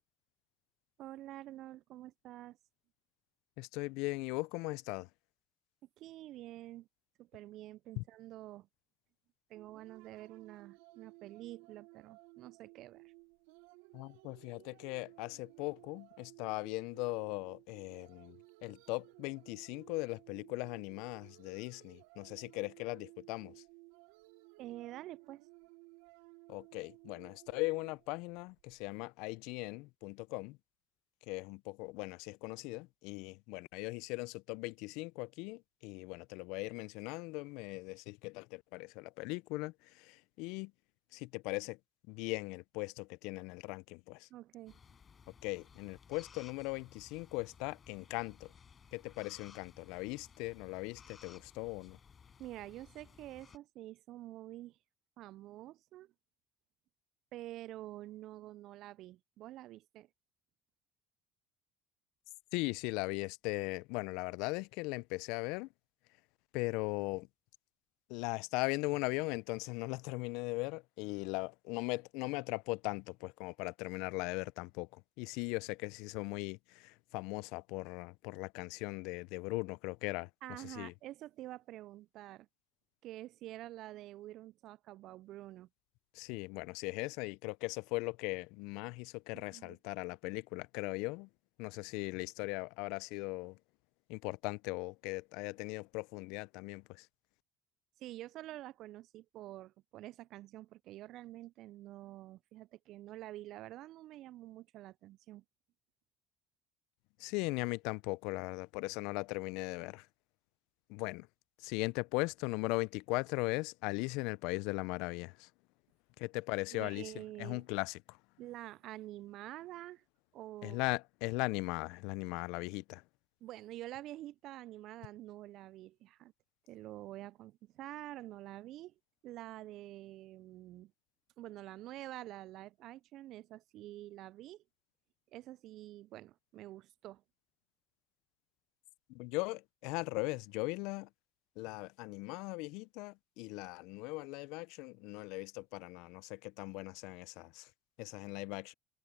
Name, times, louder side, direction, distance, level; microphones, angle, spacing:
voice 1, 1.0-2.6 6.0-6.9 7.2-8.7 9.5-13.1 24.6-25.4 44.3-44.8 52.4-54.8 55.2-56.1 57.3-60.1 80.4-82.5 83.0-85.7 89.3-89.8 98.0-105.4 116.7-117.6 118.4-120.0 120.3-120.8 123.4-126.3 126.7-128.9 129.2-130.9 131.4-134.6 135.3-137.2, right 15 dB, 65° right, 0.3 m, -48 dB
voice 2, 3.6-5.1 8.0-8.1 13.9-23.6 26.5-30.6 31.3-40.7 41.1-41.8 42.1-44.3 45.4-48.5 48.9-52.0 62.5-65.7 66.5-67.3 68.1-80.9 86.1-91.3 91.6-93.6 94.1-97.1 107.2-110.1 110.9-111.3 111.6-115.5 116.2-117.1 117.4-118.2 120.6-123.0 139.1-141.1 141.6-147.7 148.0-148.7, left 25 dB, 75° left, 0.4 m, -39 dB
sound 1, 9.5-29.1, right 27 dB, 80° right, 0.7 m, -59 dB
sound 2, 44.7-53.6, left 6 dB, 40° left, 5.7 m, -59 dB
hypercardioid pair, 70°, 0 cm